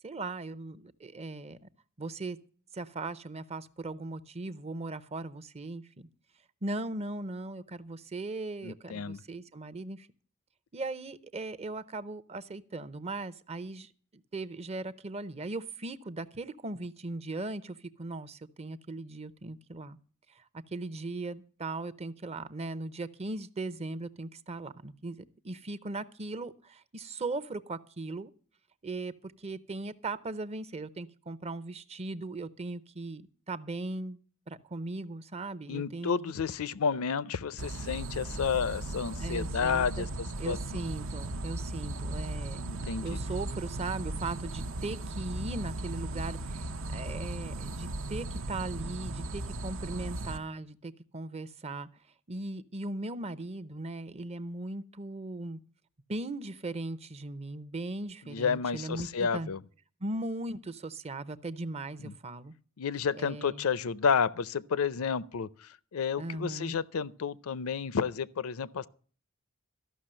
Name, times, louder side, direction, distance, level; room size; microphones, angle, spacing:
voice 1, 0.0-1.7 2.0-2.4 2.7-6.1 6.6-10.1 10.7-20.0 20.3-28.3 28.8-34.2 34.5-36.1 39.2-40.1 40.4-42.6 43.0-51.9 52.3-55.6 56.1-59.5 60.0-62.5 63.2-63.6 66.2-66.8, right 2 dB, 30° right, 0.6 m, -38 dB
voice 2, 8.6-9.2 35.7-40.1 40.4-40.9 42.7-43.2 58.3-59.6 62.0-62.1 62.8-68.9, left 6 dB, 70° left, 0.5 m, -31 dB
sound 1, 37.6-50.4, right 1 dB, 65° right, 0.7 m, -37 dB
13.5 x 6.1 x 8.7 m
head